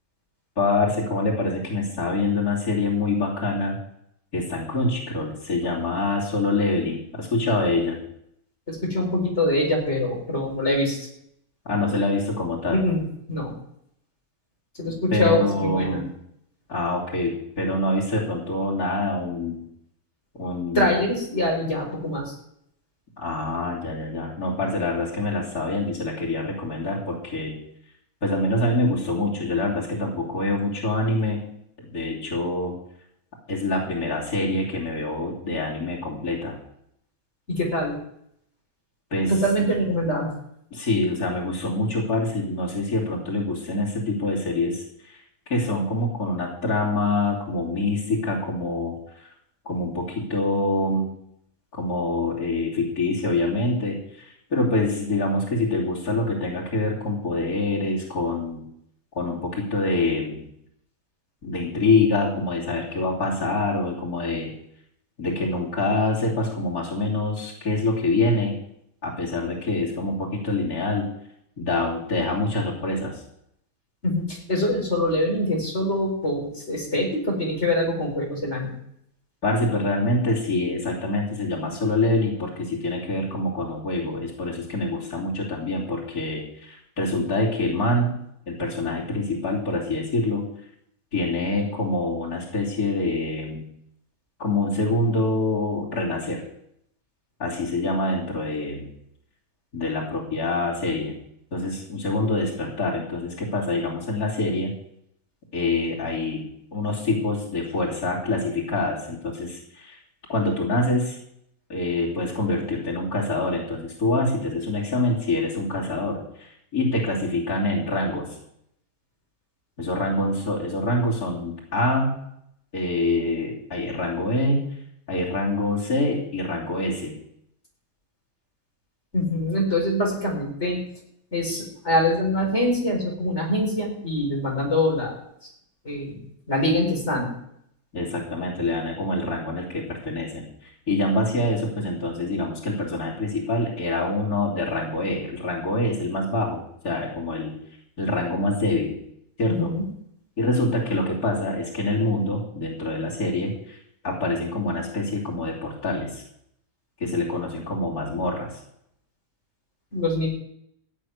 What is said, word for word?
Parce, ¿cómo le parece que me estaba viendo una serie muy bacana que está en Crunchyroll? Se llama Solo Leveling. ¿Has escuchado de ella? Escuché un poquito de ella, pero, pero no la he visto. Ah, no se la ha visto como tal. Mm, no, se lo he escuchado, es muy Pero, buena. ah, ok, pero no ha visto de pronto nada, un, un... Trailers y ahí ya poco más. Ah, ya, ya, ya. No, parce, la verdad es que me la estaba viendo y se la quería recomendar porque, pues al menos a mí me gustó mucho. Yo la verdad es que tampoco veo mucho anime. De hecho, es la primera serie que me veo de anime completa. ¿Y qué tal? Pues Totalmente recomendada. sí, o sea, me gustó mucho, parce. No sé si de pronto le gusten este tipo de series que son como con una trama como mística, como, como un poquito como eh, ficticia, obviamente. Pero pues digamos que si te gusta lo que tenga que ver con poderes, con, con un poquito de, de intriga, como de saber qué va a pasar, o de como de, de que nunca sepas como más o menos qué es lo que viene, a pesar de que es como un poquito lineal, da, te deja muchas sorpresas. Ujú. Eso, el solo leveling es solo por estético, tiene que ver algo con juegos en anime. Parce, pues realmente sí, exactamente se llama Solo Leveling porque sí tiene que ver como con un juego. Es por eso es que me gusta mucho también, porque resulta de que el man, el personaje principal, por así decirlo, tiene como una especie de, como un segundo renacer. Así se llama dentro de, de la propia serie. Entonces, un segundo despertar. Entonces, ¿qué pasa? Digamos en la serie eh, hay unos tipos de fuerza clasificadas. Entonces, cuando tú naces, eh, puedes convertirte en un cazador. Entonces, tú vas y te haces un examen si eres un cazador y te clasifican en rangos. Esos rangos, so- esos rangos son A, eh, hay rango E, hay rango C y rango S. Ujú. Entonces, básicamente, es, es una agencia, es como una agencia y les van dando la, eh, la liga en que están. Exactamente, le dan como el rango en el que pertenecen. Y ya en base a eso, pues entonces digamos que el personaje principal era uno de rango E. El rango E es el más bajo, o sea, como el, el rango más débil, ¿cierto? Ujú. Y resulta que lo que pasa es que en el mundo, dentro de la serie, aparecen como una especie como de portales, que se le conocen como mazmorras. Los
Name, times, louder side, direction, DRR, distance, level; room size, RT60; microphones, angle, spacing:
voice 1, 0.6-3.8 4.3-8.0 11.7-12.8 15.1-16.1 16.7-19.6 20.3-20.9 23.2-27.6 28.2-31.4 31.8-32.7 33.5-36.6 39.1-39.7 40.7-45.2 45.5-49.3 49.7-51.1 51.8-58.7 59.1-60.5 61.4-64.5 65.2-68.6 69.0-71.1 71.6-73.2 79.4-88.1 88.5-90.4 91.1-93.7 94.4-96.5 97.4-98.9 99.7-101.2 101.5-104.7 105.5-106.4 106.7-110.0 110.3-111.2 111.7-118.4 119.8-122.2 122.7-124.7 125.1-127.1 137.9-147.6 148.0-149.0 149.4-149.7 150.4-153.8 154.0-156.2 157.0-158.5, left 2 dB, 85° left, -2 dB, 3.6 m, -25 dB
voice 2, 8.7-11.1 12.7-13.0 13.3-13.5 14.8-16.0 20.7-22.3 37.5-38.0 39.3-40.3 74.0-78.8 129.1-130.8 131.3-135.2 135.8-136.2 136.5-137.3 149.5-149.8 159.9-160.3, left 1 dB, 50° left, -1 dB, 4.9 m, -24 dB
16.5 x 6.6 x 9.7 m, 0.73 s
omnidirectional pair, 1.5 m